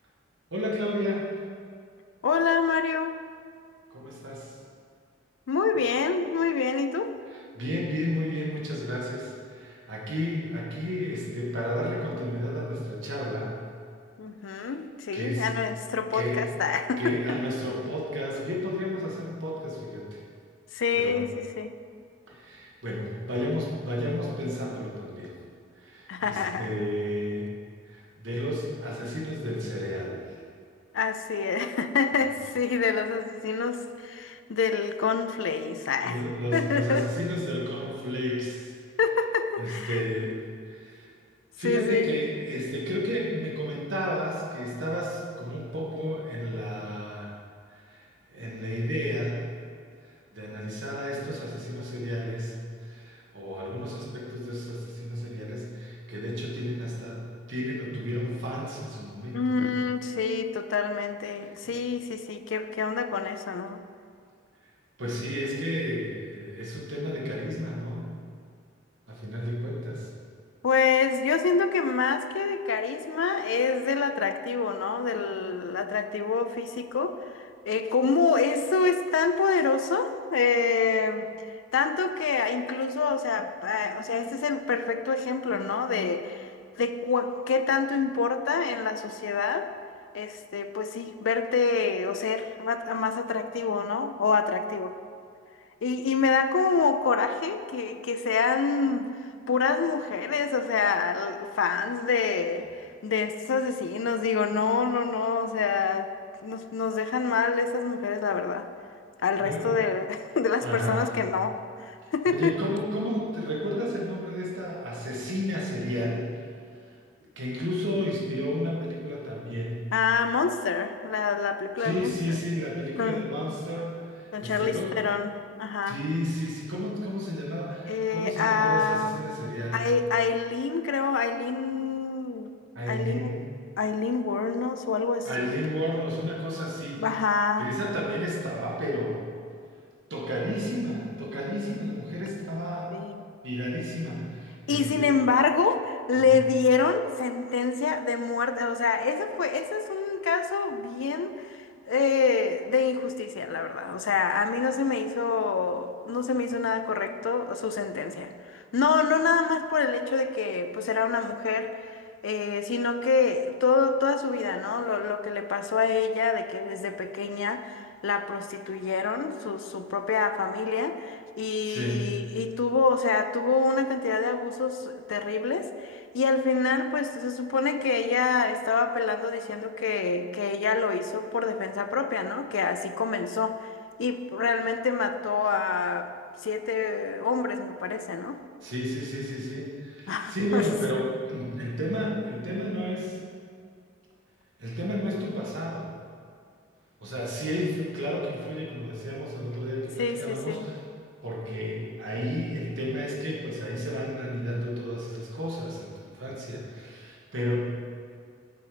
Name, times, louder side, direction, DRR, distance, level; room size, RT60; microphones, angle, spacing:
voice 1, 0.5-1.2 3.9-4.5 7.5-13.5 14.5-14.7 15.1-15.5 16.1-16.4 17.0-20.2 21.0-21.2 22.3-25.3 25.8-27.5 27.8-30.3 36.0-38.7 39.6-40.3 40.7-41.1 41.6-47.3 47.7-49.5 50.0-52.5 52.8-59.7 61.4-61.7 65.0-68.1 69.1-70.1 109.4-109.6 110.6-111.1 112.3-116.2 117.4-119.9 121.8-124.9 125.9-129.8 132.7-133.4 135.2-137.0 137.6-139.2 140.1-142.9 143.4-145.1 171.6-172.1 188.6-193.2 194.6-195.9 197.0-200.8 201.2-207.6, equal, 80° right, -3 dB, 1.6 m, -32 dB
voice 2, 2.2-3.2 5.5-7.2 14.2-17.4 20.7-21.7 26.1-26.7 30.9-36.2 36.5-37.1 39.0-40.1 41.6-42.2 59.3-63.8 70.6-77.2 77.7-81.3 81.7-86.5 86.8-89.7 90.1-94.9 95.8-99.1 99.5-106.1 106.4-108.7 109.2-111.6 111.9-112.5 119.9-122.4 123.0-123.3 124.3-126.0 127.9-129.2 129.7-132.5 132.9-133.4 133.8-135.5 137.0-137.7 142.9-143.2 144.7-161.7 162.2-183.7 184.0-186.1 186.4-188.4 190.1-190.7 200.0-200.7, left 5 dB, 75° left, 10 dB, 0.4 m, -26 dB
6.8 x 5.1 x 4.9 m, 2.2 s
head